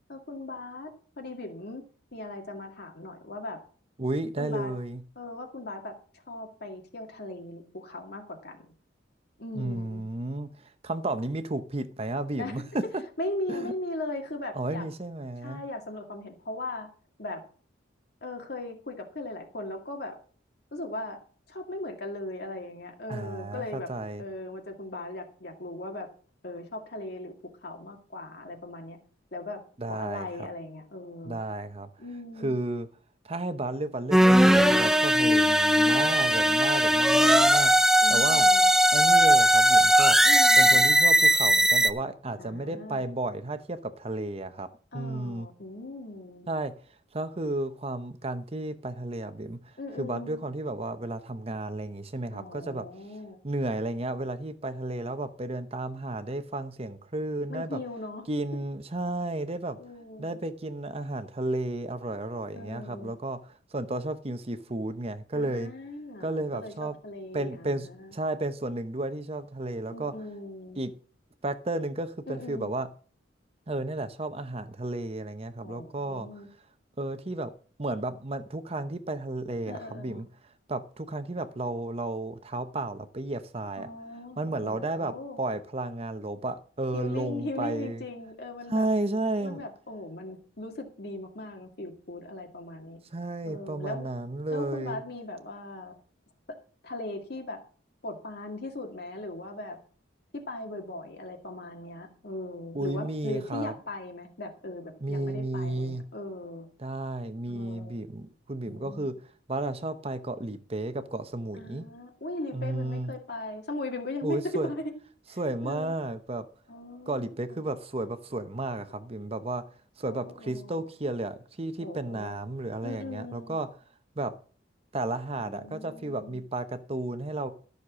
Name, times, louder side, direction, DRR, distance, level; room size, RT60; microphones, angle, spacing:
voice 1, 0.1-0.9 1.2-1.8 2.1-3.6 4.4-4.7 5.2-5.9 6.3-8.7 9.4-10.0 12.4-12.6 13.2-14.9 15.4-16.9 17.2-17.4 18.2-20.2 20.7-21.2 21.5-23.9 24.2-26.1 26.4-27.3 27.6-29.0 29.3-29.6 29.9-31.4 32.0-32.5 35.4-36.6 38.0-38.7 40.2-40.8 42.4-43.1 44.9-46.5 49.8-50.4 52.3-53.4 57.5-58.2 59.8-60.4 62.5-63.1 65.3-68.1 69.9-70.8 72.3-72.7 75.6-76.5 79.7-80.2 83.8-85.4 86.9-88.9 89.4-93.0 93.4-94.1 94.5-95.9 96.8-97.6 98.0-99.8 100.3-106.7 107.5-107.9 108.6-109.1 111.6-114.9 115.3-115.9 116.7-117.6 120.1-120.8 121.8-122.4 122.8-123.6 125.4-126.4, left 2 dB, 55° left, 3 dB, 2.1 m, -38 dB
voice 2, 4.0-5.0 9.5-12.8 13.5-13.7 14.5-15.6 23.1-24.2 29.8-30.5 31.2-31.9 32.4-32.9 33.2-38.5 38.9-40.2 40.6-44.7 44.9-45.5 46.5-46.7 47.1-52.8 53.4-57.8 58.3-59.8 60.2-65.7 66.2-67.0 67.3-70.1 70.8-70.9 71.4-72.9 73.7-76.3 77.0-77.5 77.8-80.3 80.7-83.9 84.4-85.1 85.4-88.0 88.7-89.6 93.1-95.0 102.7-103.7 105.0-106.0 106.8-109.1 109.5-111.9 112.5-113.1 114.2-114.7 115.4-116.4 117.1-119.6 120.0-123.7 124.2-124.3 124.9-127.5, right 2 dB, 30° right, 11 dB, 0.8 m, -33 dB
sound 1, 34.1-41.9, right 1 dB, ahead, 0.5 m, -19 dB
12.5 x 6.7 x 6.1 m, 0.42 s
head